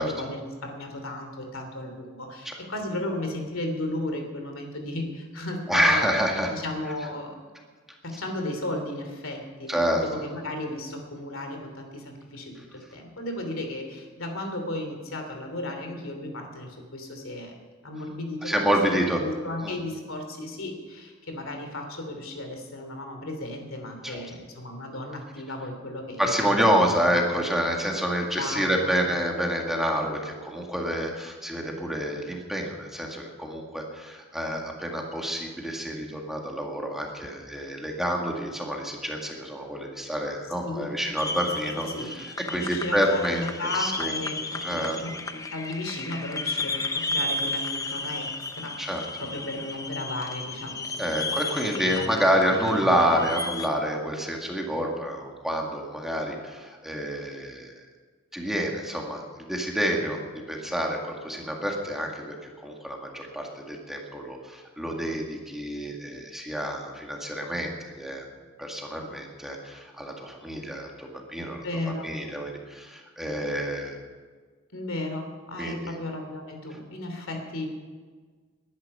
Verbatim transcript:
Certo, avevo risparmiato tanto e tanto a lungo. ce È quasi proprio come sentire il dolore in quel momento di stare, diciamo, cacciando dei soldi in effetti, dopo che Certo. magari hai visto accumulare con tanti sacrifici tutto il tempo. Devo dire che da quando poi ho iniziato a lavorare anch'io, il mio partner su questo si è ammorbidito Si è perché sta ammorbidito. vedendo anche Mh. gli sforzi sì, che magari faccio per riuscire ad essere una mamma presente, ma anche Certo. insomma una donna attiva poi in quello che che faccio. Parsimoniosa, ecco, cioè nel senso nel gestire Esatto. bene bene il denaro, perché comunque ve si vede pure l'impegno, nel senso che comunque, ehm, appena possibile sei ritornata al lavoro anche, ehm, legandoti insomma alle esigenze che sono quelle di stare, no, Sì, ehm, vicino al bambino sì, e quindi riuscire a stare in permettersi casa e certo. insomma stargli vicino, però riuscire poi a incastrare quella minutata extra, Certo. proprio per non gravare diciamo su Ecco, e quindi magari annullare annullare quel senso di colpa quando magari, ehm, ti viene insomma il desiderio di pensare a qualcosina per te, anche perché comunque la maggior parte del tempo lo lo dedichi, ehm, sia finanziariamente che personalmente alla tua famiglia, al tuo bambino, alla tua Vero. famiglia, quindi ehm Vero, hai quindi proprio ragione tu. In effetti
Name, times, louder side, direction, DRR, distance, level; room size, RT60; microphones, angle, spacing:
voice 1, 0.0-6.2 6.5-7.4 8.0-9.7 10.0-17.5 17.8-18.6 18.8-26.5 27.1-27.2 28.4-29.0 40.6-40.9 41.8-42.1 42.5-48.9 49.2-51.1 51.5-52.1 52.4-53.1 71.6-72.1 74.7-77.7, left 1 dB, 70° left, 4 dB, 3.0 m, -35 dB
voice 2, 5.7-6.5 9.7-10.0 18.4-19.2 19.6-19.8 24.0-24.3 26.2-44.1 44.6-45.0 48.8-49.0 51.0-57.7 58.3-60.2 60.5-68.3 68.6-74.0 75.6-76.0, equal, ahead, 0 dB, 1.9 m, -28 dB
sound 1, 41.2-53.7, left 3 dB, 15° left, 0.8 m, -33 dB
20.5 x 10.5 x 5.5 m, 1.5 s
head